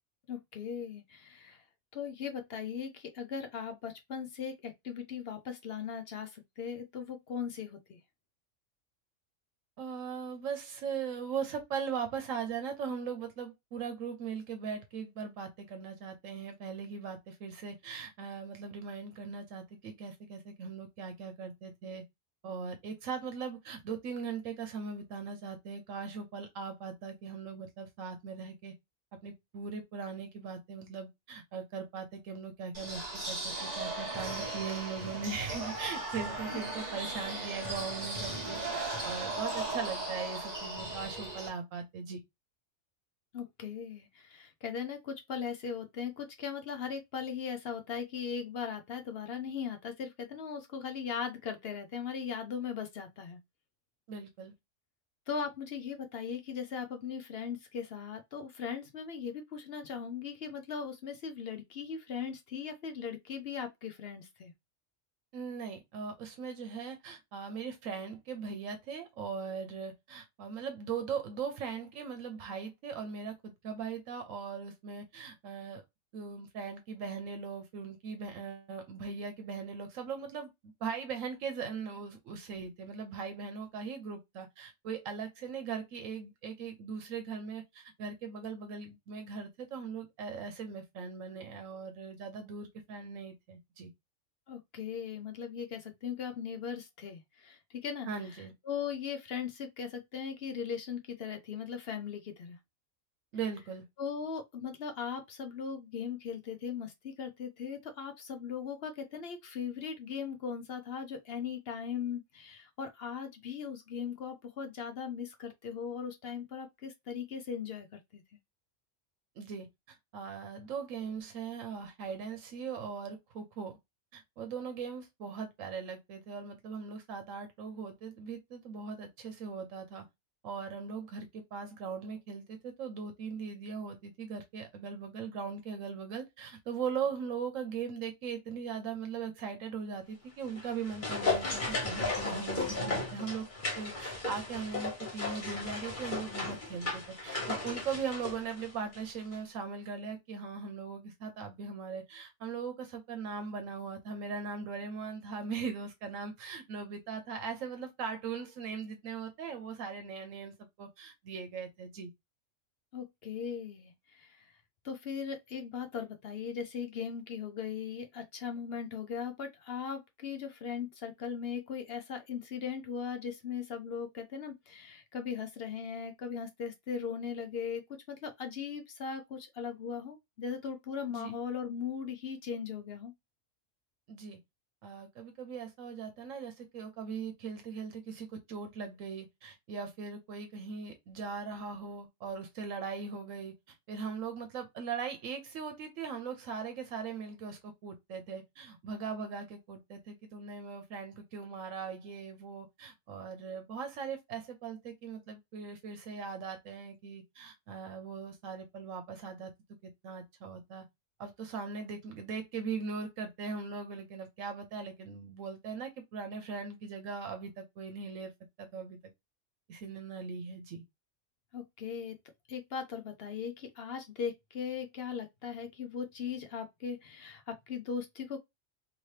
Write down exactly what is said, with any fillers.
Okay. तो ये बताइए कि अगर आप बचपन से एक एक्टिविटी वापस लाना चाह सकते, तो वो कौन-सी होती? अ, बस वो सब पल वापस आ जाना तो हम लोग मतलब पूरा ग्रुप मिल के बैठ के एक बार बातें करना चाहते हैं। पहले की बातें फिर से अ, मतलब रिमाइंड करना चाहते हैं कि कैसे-कैसे कि हम लोग क्या-क्या करते थे। और एक साथ मतलब दो तीन घंटे का समय बिताना चाहते हैं। काश वो पल आ पाता कि हम लोग मतलब साथ में रह के अपनी पूरे पुराने की बातें मतलब अ, कर पाते कि हम लोग क्या-क्या मस्ती करते थे, क्या-क्या कांड किए उन लोगों ने खेलते-खेलते परेशान किया गाँव में सबको। और बहुत अच्छा लगता है ये सब चीज़ें, काश वो पल आ पाते। जी। ओके। कहते हैं ना कुछ पल ऐसे होते हैं, कुछ क्या मतलब हर एक पल ही ऐसा होता है कि एक बार आता है, दोबारा नहीं आता। सिर्फ़ कहते हैं ना उसको खाली याद करते रहते हैं, हमारी यादों में बस जाता है। बिल्कुल। तो आप मुझे ये बताइए कि जैसे आप अपनी फ्रेंड्स के साथ तो फ्रेंड्स में मैं ये भी पूछना चाहूँगी कि मतलब उसमें सिर्फ़ लड़की ही फ्रेंड्स थी या फिर लड़के भी आपके फ्रेंड्स थे? नहीं अ, उसमें जो है अ, मेरे फ्रेंड के भैया थे और अ, मतलब दो दो दो फ्रेंड के मतलब भाई थे और मेरा खुद का भाई था और उसमें अ, उम, फ्रेंड की बहनें लोग, फिर उनकी बह अ, भैया की बहनें लोग, सब लोग मतलब भाई-बहन के ज़न उस उससे ही थे, मतलब भाई-बहनों का ही ग्रुप था। कोई अलग से नहीं, घर की एक एक-एक दूसरे घर में घर के बगल-बगल में घर थे, तो हम लोग ऐ ऐसे में फ्रेंड बने और ज़्यादा दूर के फ्रेंड नहीं थे। जी। ओके, मतलब ये कह सकती हूँ कि आप नेबर्स थे, ठीक है ना? हाँ जी। तो ये फ्रेंडशिप कह सकते हैं कि रिलेशन की तरह थी मतलब फैमिली की तरह। बिल्कुल। तो मतलब आप सब लोग गेम खेलते थे, मस्ती करते थे, तो आप सब लोगों का कहते हैं ना एक फ़ेवरेट गेम कौन-सा था जो एनी टाइम और आज भी उस गेम को आप बहुत ज़्यादा मिस करते हो और उस टाइम पर आप किस तरीके से एन्जॉय करते थे? जी। अ, दो गेम्स हैं अ, हाइड एंड सी और खो-खो। वो दोनों गेम्स बहुत प्यारे लगते थे और मतलब हम लोग सात आठ लोग होते भी थे तो बहुत अच्छे से होता था। और हम लोग घर के पास ग्राउंड में खेलते थे तो दो तीन दीदियाँ होती थी घर के अगल-बगल, ग्राउंड के अगल-बगल। तो वो लोग हम लोगों का गेम देख के इतनी ज़्यादा मतलब एक्साइटेड हो जाती थी कि उनका भी मन करने लगता था कि हाँ, चलो हम लोग भी खेलते हैं। हम लोग फिर आके हम लोग की टीम में जुड़ जाती थी, हम लोग बहुत खेलते थे। तो उनको भी हम लोगों ने अपनी पार्टनरशिप में शामिल कर लिया कि हाँ, हम लोगों के साथ आप भी हमारे हम लोगों का सबका नाम बना हुआ था। मेरा नाम डोरेमोन था, मेरी दोस्त का नाम नोबिता था। ऐसे मतलब कार्टून्स नेम जितने होते हैं, वो सारे नए नेम सबको दिए गए थे। जी। ओके। तो फिर एक बात और बताइए जैसे गेम की हो गई, ये अच्छा मोमेंट हो गया बट आपके जो फ्रेंड सर्कल में कोई ऐसा इंसिडेंट हुआ जिसमें सब लोग कहते हैं ना कभी हँस रहे हैं, कभी हँसते-हँसते रोने लगे, कुछ मतलब अजीब-सा कुछ अलग हुआ हो? जैसे तो पूरा जी। माहौल और मूड ही चेंज हो गया हो? जी। अ, कभी-कभी ऐसा हो जाता है ना जैसे कि कभी खेलते-खेलते किसी को चोट लग गई या फिर कोई कहीं जा रहा हो और उससे लड़ाई हो गई। फिर हम लोग मतलब लड़ाई एक से होती थी, हम लोग सारे के सारे मिल के उसको कूटते थे। भगा-भगा के कूटते थे कि तूने मेरे फ्रेंड को क्यों मारा, ये वो। और बहुत सारे ऐसे पल थे कि मतलब फिर फिर से याद आते हैं कि अ, वो सारे पल वापस आ जाते तो कितना अच्छा होता। अब तो सामने देख देख के भी इग्नोर करते हैं हम लोग, लेकिन अब क्या बताएँ, लेकिन बोलते हैं ना कि पुराने फ्रेंड की जगह अभी तक कोई नहीं ले सकता, तो अभी तक किसी ने ना ली है। जी। ओके, तो एक बात और बताइए कि आज देख के क्या लगता है कि वो चीज़ आपके आपकी दोस्ती को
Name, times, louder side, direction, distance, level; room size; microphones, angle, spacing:
voice 1, 0.3-1.6 1.9-8.0 43.3-53.4 55.3-64.5 94.5-102.6 104.0-118.2 162.9-164.5 164.8-183.1 221.5-222.2 222.5-228.4, left 7 dB, 60° left, 0.7 m, -39 dB
voice 2, 9.8-22.0 22.4-28.7 29.2-42.2 54.1-54.5 65.3-75.8 76.1-93.9 98.1-98.5 103.3-103.8 119.4-123.8 124.1-130.0 130.4-143.5 143.8-162.1 181.1-181.4 184.1-184.4 184.8-209.5 209.8-210.8 211.2-218.3 218.6-219.0 219.7-220.8, right 6 dB, 85° right, 1.0 m, -40 dB
sound 1, 32.7-41.5, right 2 dB, 35° right, 0.9 m, -37 dB
sound 2, 140.4-149.1 149.3-149.4, left 3 dB, 40° left, 1.4 m, -35 dB
2.8 x 2.8 x 3.2 m
omnidirectional pair, 1.3 m